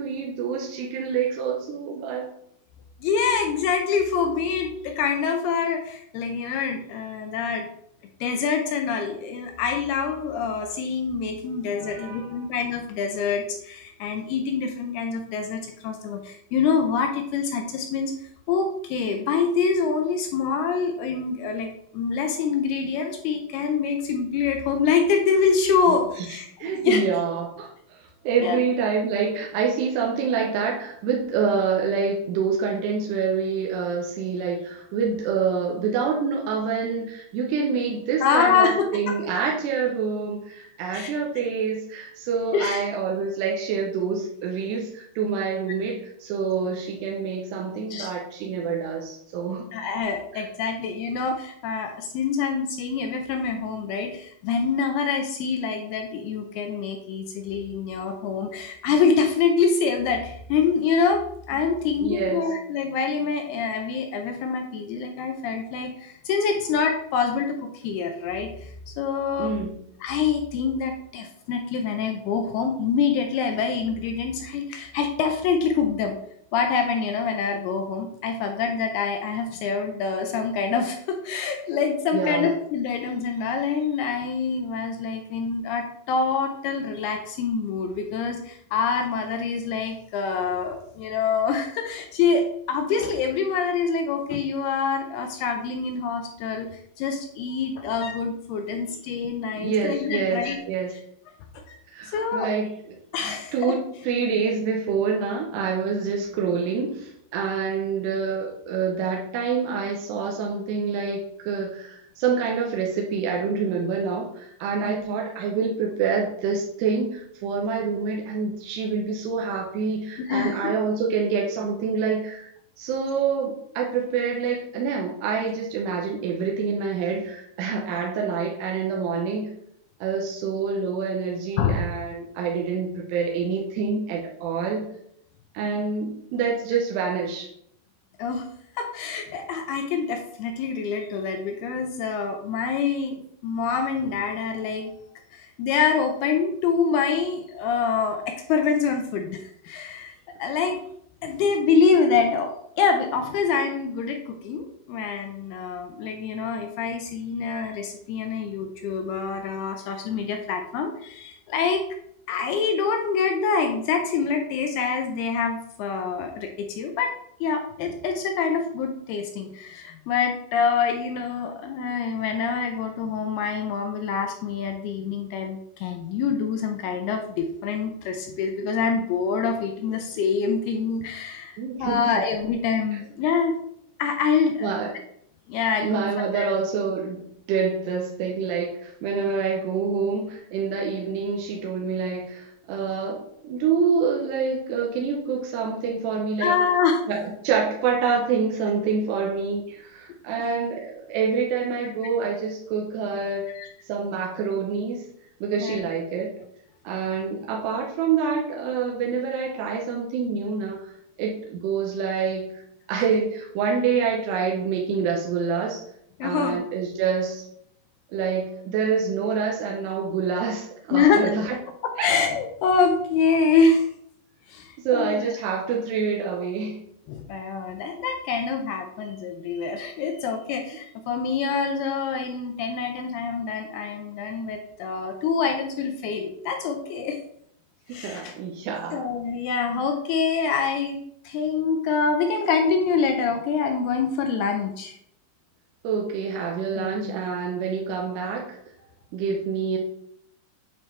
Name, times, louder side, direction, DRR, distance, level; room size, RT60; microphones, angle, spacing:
voice 1, 0.0-2.3 11.8-12.3 25.9-26.0 26.6-49.7 50.3-50.4 62.0-62.4 69.4-69.7 82.1-82.5 99.6-100.9 101.9-102.7 103.2-122.5 122.8-129.5 130.0-134.9 135.5-137.5 181.6-182.0 184.6-184.9 185.8-187.2 187.5-196.5 197.1-203.5 203.9-205.0 205.4-206.3 206.8-210.9 211.2-212.6 212.9-215.8 216.2-217.4 218.1-221.6 222.0-222.1 224.8-226.8 237.9-239.0 245.8-248.6 249.1-249.8, right 5 dB, 80° right, -1 dB, 2.8 m, -26 dB
voice 2, 3.0-7.7 8.2-18.1 18.5-27.1 28.4-28.6 38.2-39.2 40.9-41.1 42.5-42.9 47.9-48.1 49.7-69.6 70.0-76.2 76.5-100.6 101.5-101.8 102.1-102.5 103.1-103.8 114.8-115.1 120.3-120.7 131.6-131.8 138.2-138.5 138.7-144.9 145.3-150.1 150.4-150.8 151.2-152.5 152.8-161.9 162.3-167.1 167.4-183.6 184.0-184.7 185.5-186.0 186.3-186.5 196.4-197.0 203.6-203.7 205.6-205.8 216.2-216.6 220.9-221.3 221.8-223.9 224.5-225.3 227.1-237.2 237.9-238.3 238.9-245.0 246.8-247.1, left 5 dB, 80° left, 5 dB, 2.4 m, -25 dB
8.8 x 4.4 x 3.3 m, 0.69 s
omnidirectional pair, 5.0 m